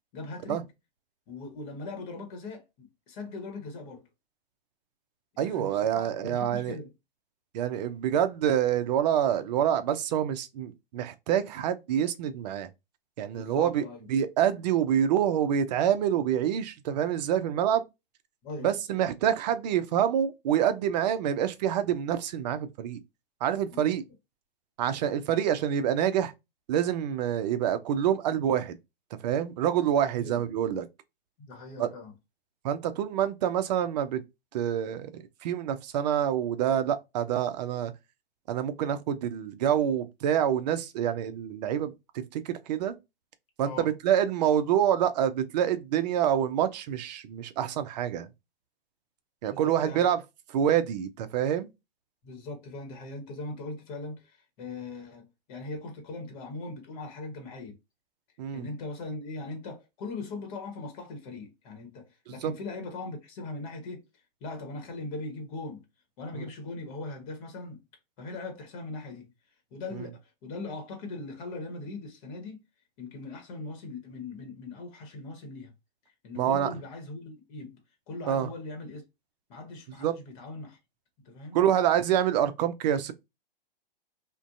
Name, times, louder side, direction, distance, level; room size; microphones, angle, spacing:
voice 1, 0.1-0.6 1.3-4.0 5.3-6.9 13.3-14.1 18.4-18.7 23.7-24.0 30.0-30.4 31.5-32.1 43.6-43.9 49.5-50.0 52.2-57.8 58.5-64.0 64.4-65.8 66.2-67.8 68.2-69.3 69.7-72.6 73.0-75.7 76.2-77.8 78.1-79.1 79.5-80.8 81.2-81.6, left 3 dB, 40° left, 1.1 m, -40 dB
voice 2, 5.4-6.7 7.5-12.7 13.2-13.8 14.1-17.8 18.6-23.0 23.4-24.0 24.8-26.3 26.7-28.8 29.2-30.9 31.8-31.9 32.6-34.2 34.5-37.9 38.5-41.9 42.3-42.9 43.6-48.3 49.4-50.2 50.5-51.7 58.4-58.7 62.4-62.5 66.4-66.5 76.4-76.7 78.3-78.5 80.0-80.1 81.5-83.1, right 9 dB, 45° right, 0.5 m, -26 dB
2.5 x 2.2 x 2.4 m
hypercardioid pair, 125°, 29 cm